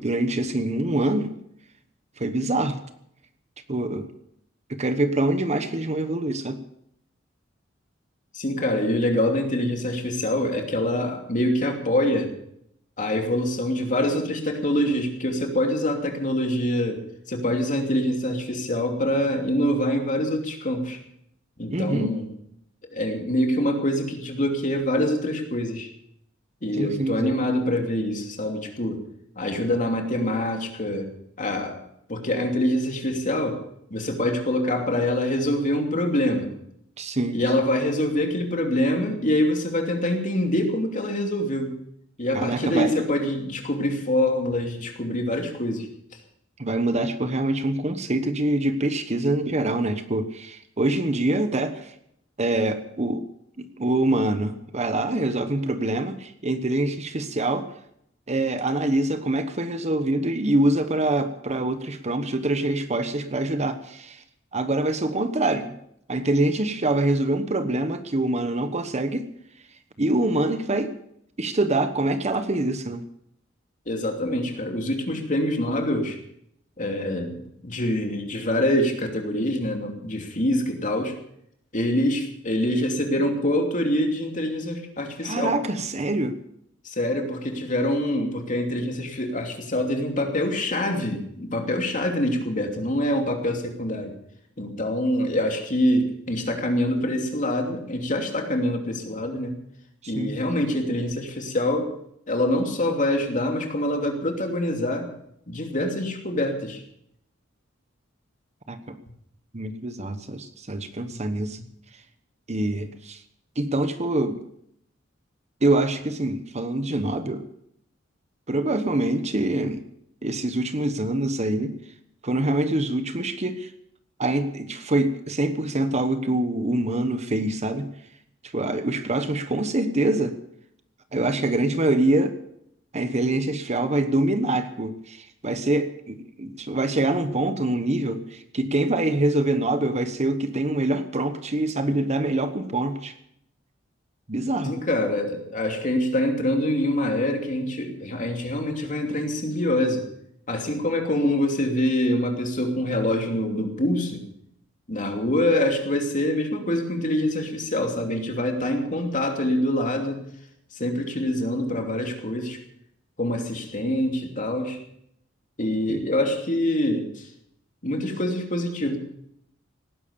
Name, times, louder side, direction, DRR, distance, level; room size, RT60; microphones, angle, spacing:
voice 1, 0.0-1.3 2.2-2.8 3.7-4.1 4.7-6.6 21.7-22.1 26.8-27.4 37.0-37.4 42.3-43.0 46.6-51.9 52.4-53.2 53.6-57.7 58.3-64.2 64.5-65.7 66.1-69.2 70.0-70.9 71.4-73.0 85.2-86.3 100.0-100.3 108.7-109.0 109.5-111.6 112.5-113.2 113.6-114.4 115.6-117.4 118.5-119.8 120.2-121.7 122.2-123.7 124.2-127.9 128.5-130.4 131.1-132.3 132.9-143.1 144.3-144.8 165.9-166.0, right 2 dB, 35° right, 10 dB, 1.1 m, -25 dB
voice 2, 8.3-12.3 13.0-21.0 21.6-22.3 22.9-25.9 26.6-29.0 29.4-31.1 31.4-31.8 32.1-33.6 33.9-36.5 37.3-41.8 42.2-45.9 73.9-76.2 76.8-81.2 81.7-85.5 86.8-94.1 94.6-99.6 100.1-101.9 102.3-105.1 105.5-106.8 144.6-150.0 150.5-154.2 154.9-160.2 160.7-162.6 163.2-164.8 165.6-167.2 167.8-169.0, left 1 dB, 40° left, 3 dB, 2.8 m, -25 dB
18.5 x 11.0 x 6.9 m, 0.72 s
head